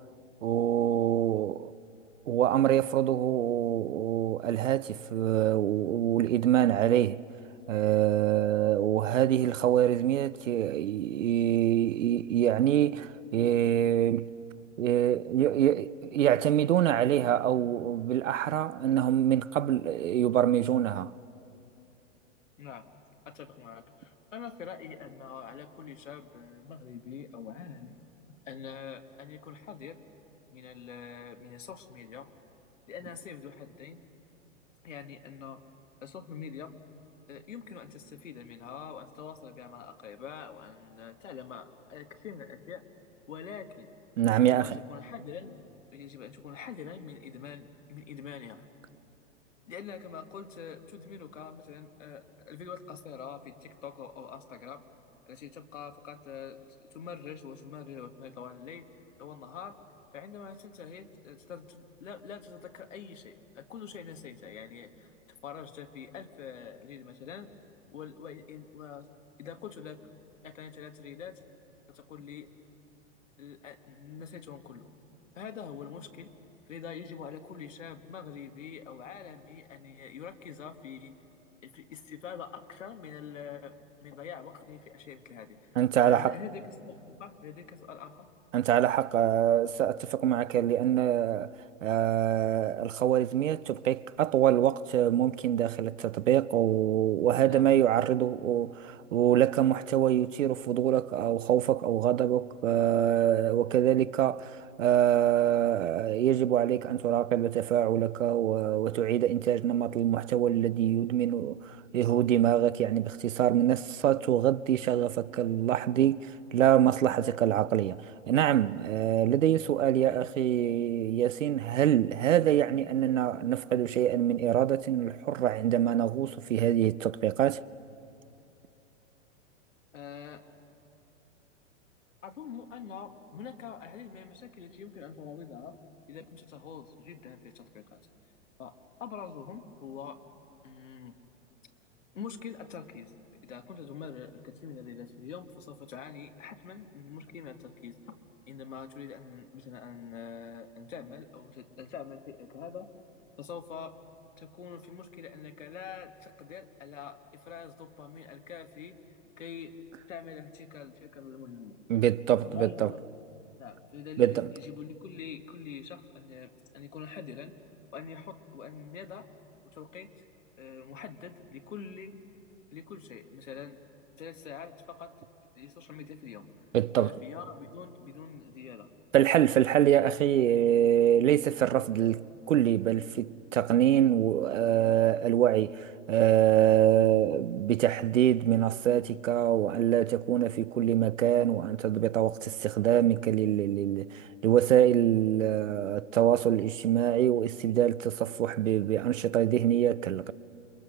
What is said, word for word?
و- وأمر يفرضه الهاتف، آه، والإدمان عليه. آه، وهذه الخوارزميات ي- ي- يعني ي- ي- ي- يعتمدون عليها، أو بالأحرى أنهم من قبل يبرمجونها. نعم، أتفق معك. أنا في رأيي أن على كل شاب مغربي أو عالمي أن أن يكون حذر من ال من السوشيال ميديا، لأنها سيف ذو حدين. يعني أن السوشيال ميديا آه، يمكن أن تستفيد منها وأن تتواصل بها مع الأقرباء وأن تعلم الكثير من الأشياء، ولكن نعم يا يجب أن أخي. تكون حذرا يجب أن تكون حذرا من إدمان من إدمانها، لأنها كما قلت آه، تدمنك. مثلا آه، الفيديوهات القصيرة في تيك توك أو أو انستغرام التي تبقى فقط آه، تمرر وتمرر وتمرر طوال الليل طوال النهار، فعندما تنتهي تت- لا, لا تتذكر أي شيء، كل شيء نسيته. يعني تفرجت في ألف آه، ريل مثلا، وال- وإن- وإذا قلت لك أعطيني ثلاث ريلات فتقول لي آه، نسيتهم كلهم. فهذا هو المشكل. لذا يجب على كل شاب مغربي أو عالمي أن يركز في في الاستفادة أكثر من ال- من ضياع وقته في أشياء مثل هذه. أنت على هل حق. لديك سؤال آخر؟ لديك سؤال آخر؟ أنت على حق. آه، سأتفق معك، لأن آه، الخوارزميات تبقيك أطول وقت ممكن داخل التطبيق، و- وهذا ما نعم. يعرضه لك محتوى يثير فضولك أو خوفك أو غضبك. آه، وكذلك آه، يجب عليك أن تراقب تفاعلك، و- وتعيد إنتاج نمط المحتوى الذي يدمن له دماغك. يعني باختصار، منصة تغذي شغفك اللحظي لا مصلحتك العقلية. نعم. آه، لدي سؤال يا أخي ياسين، هل هذا يعني أننا نفقد شيئا من إرادتنا الحرة عندما نغوص في هذه التطبيقات؟ آه، أظن أن هناك العديد من المشاكل التي يمكن أن تراودها إذا كنت تغوص جدا في التطبيقات. فأبرزهم هو مم، مشكل التركيز. إذا كنت تمارس الكثير من الليلات في اليوم فسوف تعاني حتما من مشكل من التركيز عندما تريد أن مثلا أن أن تعمل أو ت- تعمل شيء كهذا. فسوف تكون في مشكلة أنك لا تقدر على إفراز دوبامين الكافي كي تعمل تلك تلك المهمة. بالضبط، لذلك بالضبط، نعم، لذلك بالضبط. يجب لكل كل شخص أن أن يكون حذرا، وأن يحط وأن يضع توقيت آه، محدد لكل لكل شيء. مثلا ثلاث ساعات فقط للسوشيال ميديا في اليوم، يعمل بالضبط. فيها بدون بدون زيادة. فالحل فالحل يا أخي، آه، ليس في الرفض الكلي، بل في التقنين والوعي بتحديد منصاتك، وأن لا تكون في كل مكان، وأن تضبط وقت استخدامك لل- لل- لوسائل آه، التواصل الاجتماعي، واستبدال التصفح ب- بأنشطة ذهنية كال-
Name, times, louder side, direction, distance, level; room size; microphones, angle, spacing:
voice 1, 0.4-1.7 2.3-7.2 7.7-14.3 14.8-21.1 44.2-44.8 85.8-86.3 88.5-91.5 91.8-127.6 161.9-162.9 164.2-164.5 176.7-177.1 179.1-200.3, right 11 dB, 85° right, 0.6 m, -25 dB
voice 2, 22.6-22.9 23.3-28.0 28.5-30.0 30.5-32.3 32.9-34.0 34.8-35.6 36.0-36.8 37.3-42.8 43.3-43.9 44.4-45.6 45.9-48.7 49.6-54.8 55.3-58.9 59.2-59.8 60.1-67.5 67.9-69.1 69.4-70.1 70.4-71.4 71.9-72.5 73.4-74.9 75.4-76.4 76.7-81.2 81.6-83.8 84.0-85.7 86.0-88.3 97.3-97.7 129.9-130.5 132.2-135.8 136.1-138.0 138.6-140.2 140.6-141.2 142.1-148.2 148.5-152.9 153.4-154.0 154.4-159.8 160.1-161.8 162.4-163.1 163.6-167.5 167.9-169.3 169.7-170.1 170.6-172.1 172.7-173.8 174.2-175.1 175.6-176.5 177.0-178.9, left 7 dB, 80° left, 1.7 m, -45 dB
29.0 x 22.0 x 6.5 m
hypercardioid pair, 115°, 37 cm